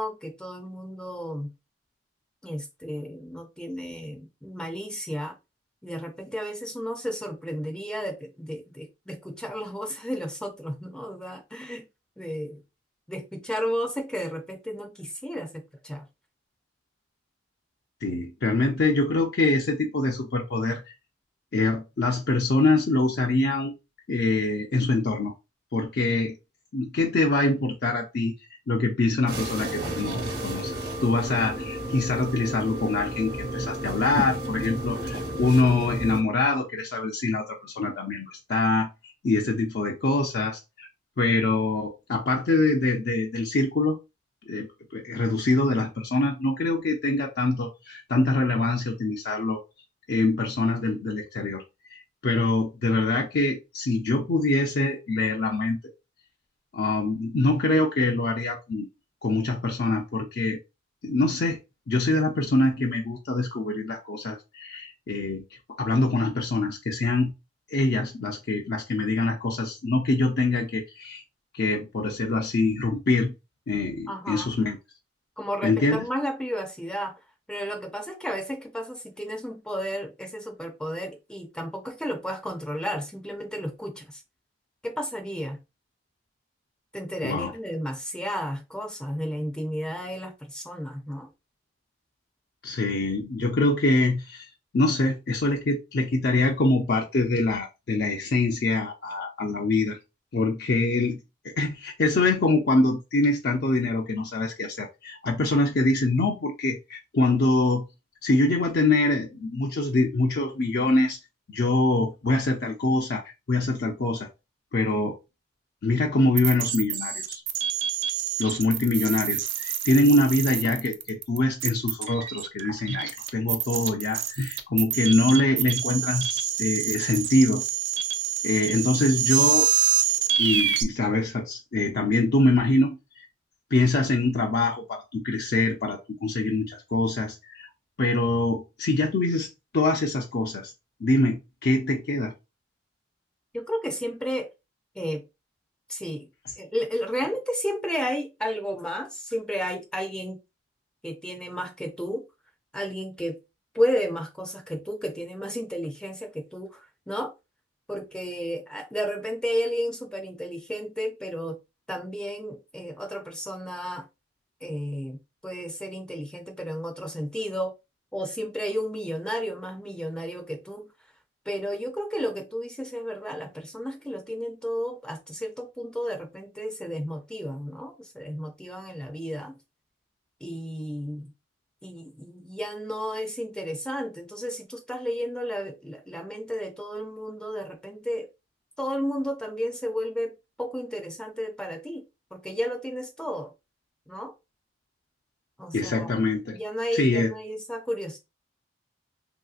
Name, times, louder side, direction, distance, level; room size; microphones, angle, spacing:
voice 1, 0.0-1.5 2.4-5.4 5.8-11.9 12.2-12.6 13.1-16.1 74.1-74.5 75.4-77.2 77.5-84.2 84.8-85.6 86.9-91.3 143.5-144.5 144.9-145.2 145.9-146.3 146.6-150.4 151.0-152.2 152.7-153.3 153.7-157.3 157.9-161.6 161.9-164.1 164.6-167.7 168.1-170.9 171.5-179.5 180.4-181.3 181.8-188.3 188.8-192.0 192.3-193.5 194.1-194.3 195.6-196.1 196.5-198.2, equal, 5° left, 0.5 m, -32 dB
voice 2, 18.0-20.8 21.5-23.7 24.1-25.3 25.7-26.3 26.7-28.3 28.7-38.9 39.2-40.9 41.2-44.0 44.5-44.7 44.9-49.6 50.1-51.6 51.9-55.8 56.7-58.9 59.2-60.6 61.0-61.6 61.9-65.4 65.8-67.3 67.7-71.2 71.5-73.3 73.7-74.8 75.6-76.0 87.2-87.5 92.6-94.5 94.7-100.0 100.3-101.2 101.4-107.8 108.2-111.2 111.5-114.3 114.7-115.2 115.8-117.4 118.4-127.6 128.4-129.7 130.4-133.2 133.7-137.7 138.0-140.7 141.0-142.3 195.7-196.6 196.9-197.3, left 2 dB, 60° left, 0.5 m, -24 dB
sound 1, 29.3-36.2, right 1 dB, 55° right, 1.0 m, -32 dB
sound 2, 116.4-130.8, right 9 dB, 80° right, 0.5 m, -26 dB
3.1 x 2.7 x 2.4 m
head